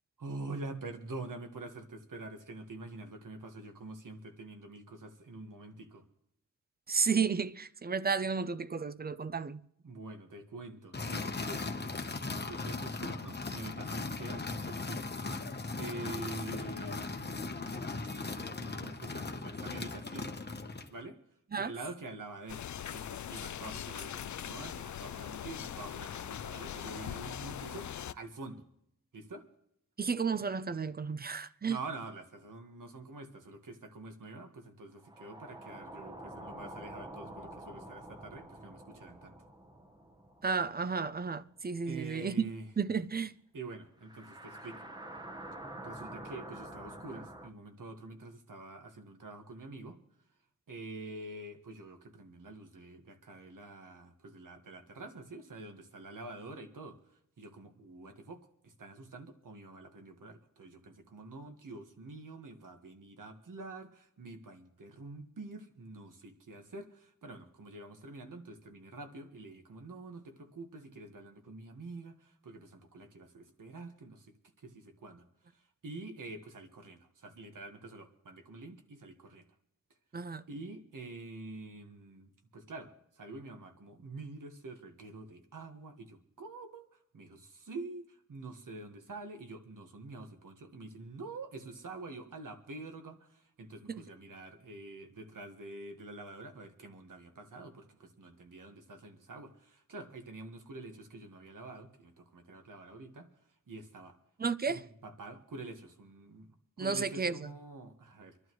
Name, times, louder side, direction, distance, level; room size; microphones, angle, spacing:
voice 1, 0.2-6.0 9.8-11.6 12.4-15.1 15.7-17.5 18.2-20.3 20.9-21.2 21.6-22.6 22.9-28.6 29.1-29.4 31.6-39.4 41.8-42.7 43.5-44.9 45.7-50.0 50.7-57.0 57.4-75.2 75.8-79.4 80.5-82.9 83.2-86.9 87.1-103.3 103.7-104.2 104.7-108.4, right 2 dB, 70° right, 1.6 m, -46 dB
voice 2, 6.9-9.6 21.5-21.7 30.0-31.8 40.4-42.3 42.8-43.3 80.1-80.4 93.9-94.0 104.4-104.8 106.8-107.5, right 5 dB, 30° right, 0.5 m, -32 dB
sound 1, 10.9-21.0, left 3 dB, 30° left, 1.0 m, -38 dB
sound 2, 22.5-28.1, left 10 dB, 60° left, 0.4 m, -41 dB
sound 3, 35.0-41.6 41.9-42.0 44.0-47.5, right 1 dB, 10° right, 1.0 m, -47 dB
26.0 x 11.5 x 3.1 m
wide cardioid pair, 120°, 33 cm